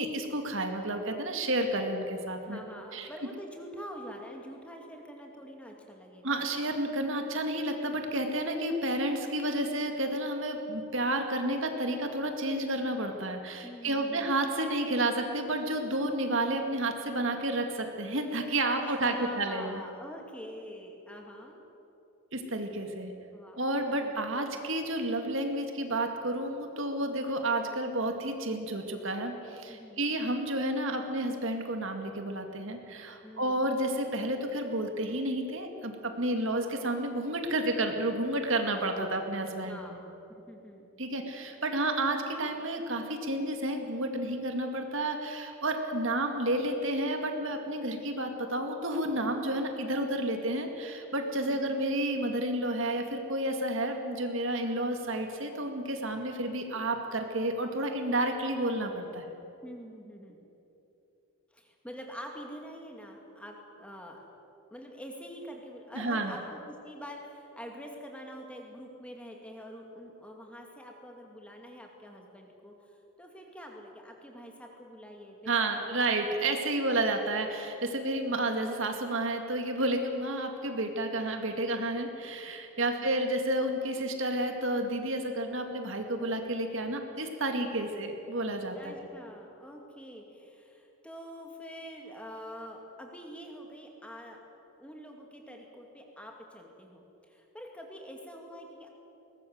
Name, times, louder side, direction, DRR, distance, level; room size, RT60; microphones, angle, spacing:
voice 1, 0.0-2.6 2.9-3.1 6.2-19.8 22.3-23.1 23.6-40.0 41.0-59.2 66.0-66.3 75.5-88.9, right 1 dB, 60° right, 4 dB, 2.1 m, -31 dB
voice 2, 2.4-6.4 13.6-14.3 18.7-21.6 23.3-23.6 24.0-24.3 29.7-30.2 33.2-33.7 36.4-36.5 39.6-40.0 40.3-40.9 51.5-51.8 59.6-60.4 61.5-64.2 64.7-75.8 82.9-83.1 88.7-94.4 94.8-98.9, equal, 5° left, 1 dB, 2.3 m, -46 dB
22.0 x 19.0 x 7.9 m, 2.9 s
head